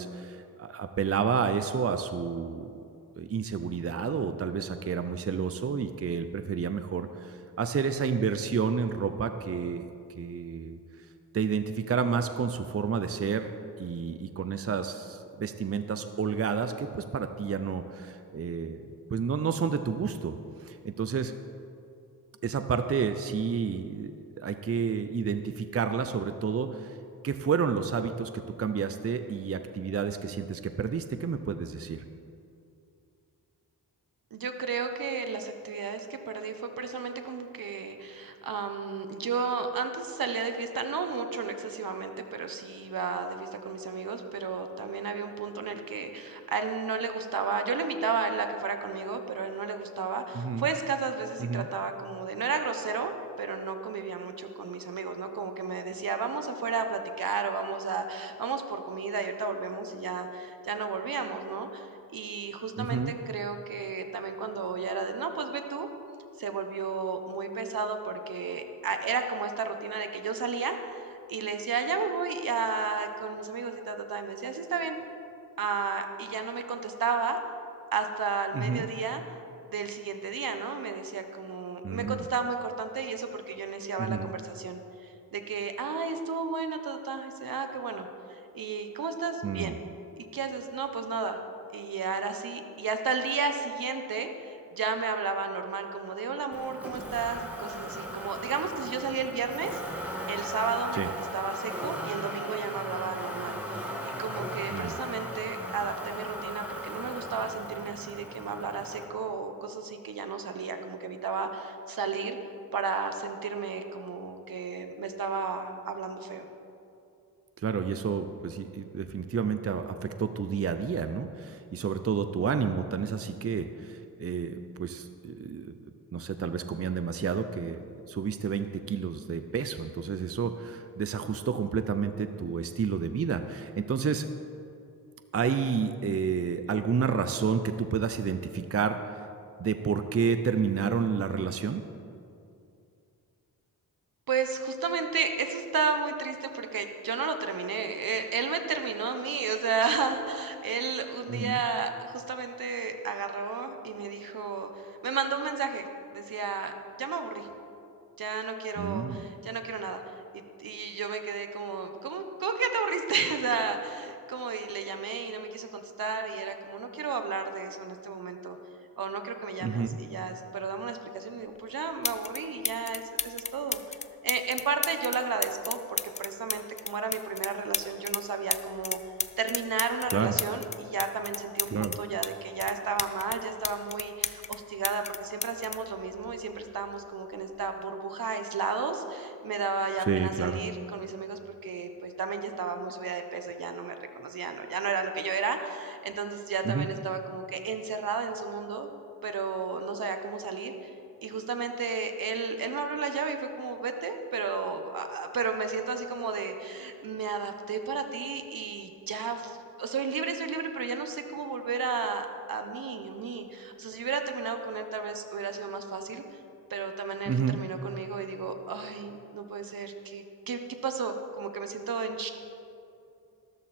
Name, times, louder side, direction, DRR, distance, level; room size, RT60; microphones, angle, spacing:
voice 1, 0.0-2.7 3.2-9.9 10.1-10.8 11.3-13.5 13.8-18.8 19.1-20.4 20.6-21.3 22.4-24.1 24.4-27.0 27.2-32.0 50.3-50.6 51.4-51.7 62.8-63.1 78.5-78.8 81.8-82.3 84.0-84.3 89.4-89.8 100.9-101.1 104.7-105.0 117.6-125.7 126.1-134.2 135.3-139.2 139.6-141.8 151.3-151.6 158.8-159.2 169.6-169.9 180.1-180.4 181.7-182.0 190.1-190.6 196.6-196.9 217.3-217.6, right 6 dB, 40° right, 9 dB, 0.6 m, -30 dB
voice 2, 34.3-65.9 66.4-75.0 75.6-77.4 77.9-79.4 79.7-89.8 90.2-91.4 91.7-103.8 104.2-112.4 112.7-116.4 144.3-156.7 157.0-157.5 158.2-160.0 160.6-168.6 169.0-173.8 174.2-179.0 179.4-198.9 199.2-200.9 201.2-216.2 216.7-222.3, right 5 dB, 65° right, 7 dB, 1.2 m, -33 dB
Motor vehicle (road), 96.5-109.0, equal, 5° right, 2.0 m, -38 dB
sound 1, 171.6-171.7 172.0-172.4 172.7-178.2 178.5-182.3 182.6-184.6 184.8-186.7 187.6-187.8, left 4 dB, 20° left, 0.4 m, -32 dB
13.0 x 13.0 x 4.4 m, 2.6 s
wide cardioid pair, 90°, 37 cm